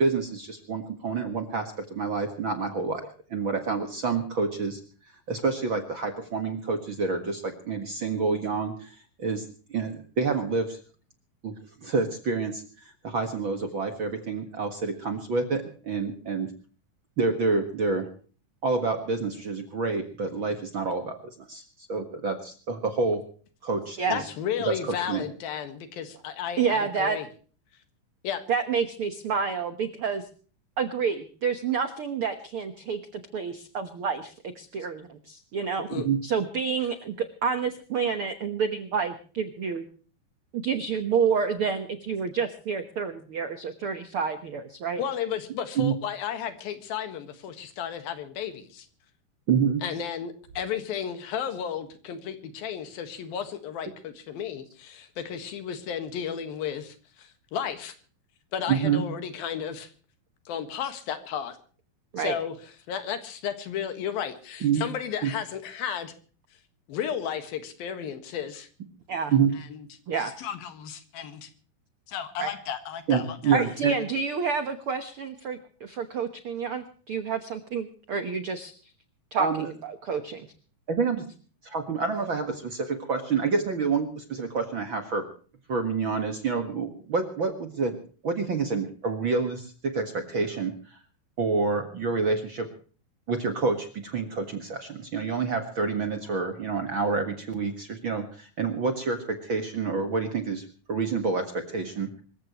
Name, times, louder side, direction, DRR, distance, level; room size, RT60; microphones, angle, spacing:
voice 1, 0.0-4.8 5.3-10.8 11.4-11.5 11.8-12.6 13.0-16.5 17.2-18.1 18.6-21.6 21.9-23.2 23.6-24.2 24.7-25.2 35.9-36.2 45.8-45.9 49.5-49.8 58.7-59.0 64.6-64.8 65.2-65.3 69.3-69.5 73.1-73.9 79.4-79.7 80.9-81.2 81.6-85.2 85.7-88.0 88.2-90.7 91.4-92.7 93.3-102.2, right 4 dB, 45° right, 6 dB, 1.7 m, -28 dB
voice 2, 24.1-27.3 28.2-28.4 35.8-36.1 45.0-48.9 49.8-57.9 58.5-59.9 60.5-61.6 62.2-62.6 62.9-66.1 66.9-68.7 69.6-69.9 70.2-71.5 72.1-73.6, left 8 dB, 70° left, 9 dB, 3.4 m, -33 dB
voice 3, 26.6-27.2 28.5-30.2 30.8-35.9 36.2-37.1 37.4-39.8 40.5-45.0 62.1-62.3 69.1-69.3 70.1-70.3 72.4-72.5 73.5-78.7 79.3-80.5, right 6 dB, 75° right, 9 dB, 1.2 m, -29 dB
25.5 x 15.0 x 3.1 m, 0.41 s
omnidirectional pair, 4.4 m